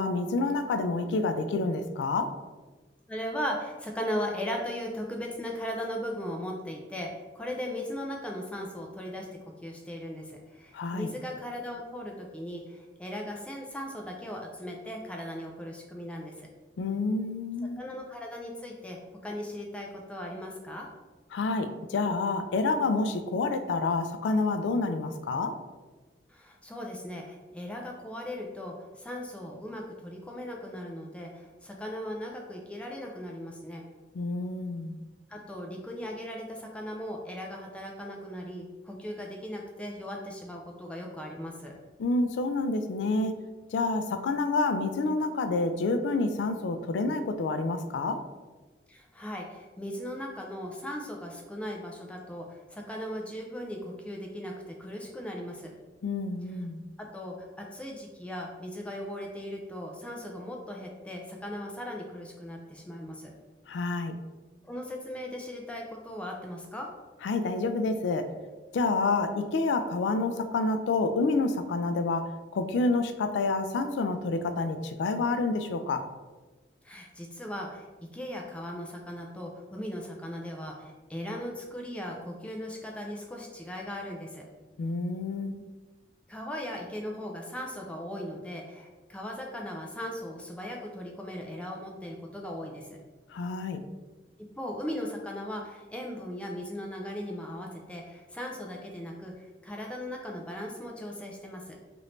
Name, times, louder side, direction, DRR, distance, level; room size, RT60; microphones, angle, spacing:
voice 1, 0.0-2.3 10.7-11.1 16.8-17.8 21.3-25.6 34.1-35.0 42.0-43.4 43.7-48.2 56.0-56.8 63.7-64.2 67.2-68.3 68.7-72.2 72.5-76.0 84.8-85.6 93.3-93.8, left 3 dB, 90° left, 8 dB, 0.3 m, -28 dB
voice 2, 3.1-7.1 7.3-9.3 9.6-16.5 17.8-19.0 19.2-20.9 26.3-33.8 35.3-41.7 48.9-55.7 57.0-63.3 64.6-66.9 76.8-77.8 78.1-84.5 86.3-93.0 94.4-101.8, equal, 5° left, 0 dB, 0.3 m, -38 dB
3.1 x 2.5 x 3.1 m, 1.3 s
head